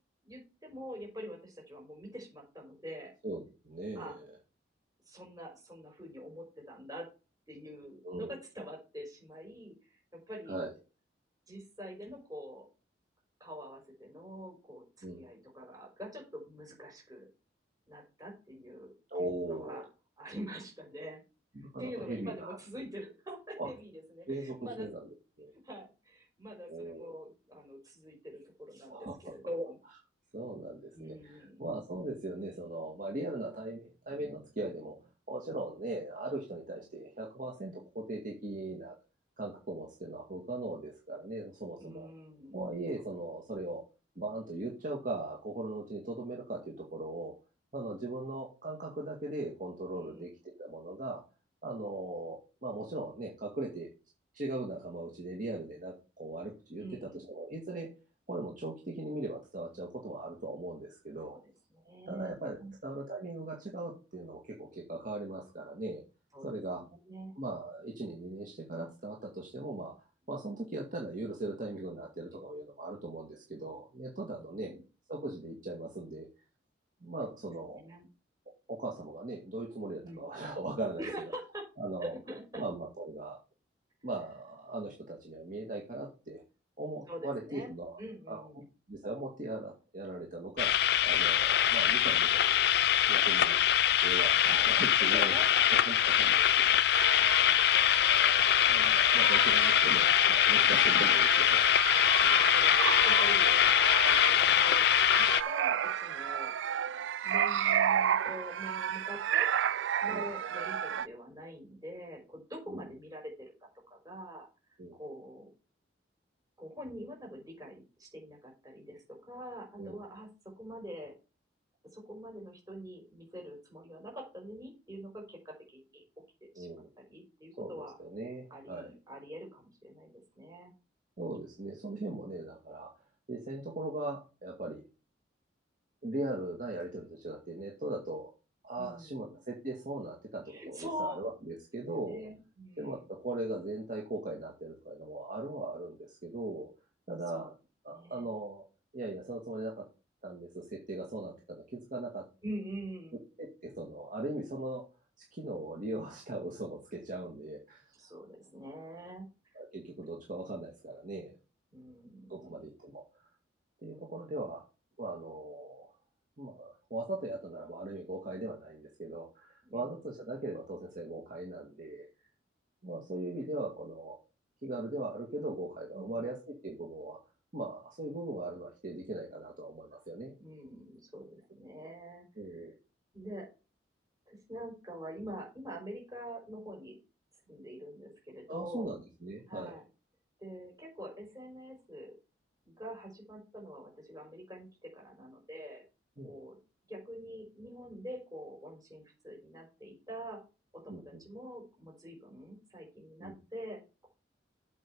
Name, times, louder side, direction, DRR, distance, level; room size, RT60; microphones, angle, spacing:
voice 1, 0.2-3.1 4.0-4.2 5.1-7.1 7.5-10.6 11.5-12.7 13.4-17.3 17.9-18.9 19.5-19.9 20.2-21.2 21.8-24.9 25.5-29.8 30.9-31.6 41.8-42.6 49.9-50.2 56.8-57.2 61.2-61.4 61.7-62.3 62.6-62.7 66.3-66.5 66.8-67.3 72.3-72.5 74.3-74.8 77.6-78.1 80.0-80.2 81.0-81.6 82.0-82.7 87.1-88.6 91.5-91.6 91.8-92.2 95.0-95.8 97.0-97.9 102.0-103.5 104.3-106.5 107.2-109.5 110.0-113.5 113.9-114.5 114.9-115.5 116.6-120.3 120.6-121.1 121.9-126.0 126.5-126.7 127.1-128.0 128.5-130.1 130.4-130.7 132.2-132.5 138.8-139.4 140.5-141.5 142.0-143.1 147.3-147.5 147.9-148.3 152.4-153.2 158.0-159.3 161.7-162.6 163.9-164.0 169.6-169.9 175.9-176.2 180.4-182.2 182.5-182.7 183.1-183.5 184.3-187.0 187.5-188.9 189.5-189.8 190.4-192.2 192.8-195.8 196.2-196.6 196.9-200.4 200.7-204.1, equal, 20° right, -1 dB, 5.3 m, -45 dB
voice 2, 3.2-4.3 8.0-8.4 10.5-10.7 15.0-15.2 19.1-19.8 21.6-22.6 23.6-23.7 24.3-25.1 25.4-25.5 26.7-27.1 28.9-29.1 30.3-35.0 35.3-38.9 39.4-42.1 42.5-43.8 44.2-47.3 47.7-51.2 51.6-53.9 54.3-57.9 58.3-61.4 62.1-66.0 66.4-66.8 67.4-69.9 70.3-74.7 75.1-76.3 77.0-77.8 78.7-81.0 81.8-82.2 82.6-83.4 84.0-86.4 86.8-88.0 88.3-88.4 88.9-90.7 91.0-92.7 93.1-93.6 94.0-95.3 95.9-97.4 98.7-101.9 110.1-110.3 112.7-112.8 114.8-115.0 119.8-120.0 126.6-126.9 127.6-128.9 131.2-132.9 133.3-134.8 136.0-138.3 138.6-142.2 142.8-146.7 147.1-147.5 147.8-148.6 148.9-149.8 150.2-152.2 153.4-154.8 155.3-157.8 159.5-161.3 162.3-163.0 163.8-164.6 165.0-165.9 166.4-172.1 172.8-174.2 174.6-177.2 177.5-180.3 182.4-182.7 188.5-189.8 196.2-196.3 200.9-201.0 203.2-203.3, right 2 dB, 45° right, -1 dB, 2.1 m, -39 dB
sound 1, 90.6-105.4, left 10 dB, 60° left, 0.5 m, -24 dB
sound 2, 96.9-111.1, right 9 dB, 80° right, 0.4 m, -33 dB
8.0 x 5.5 x 6.9 m, 0.31 s
head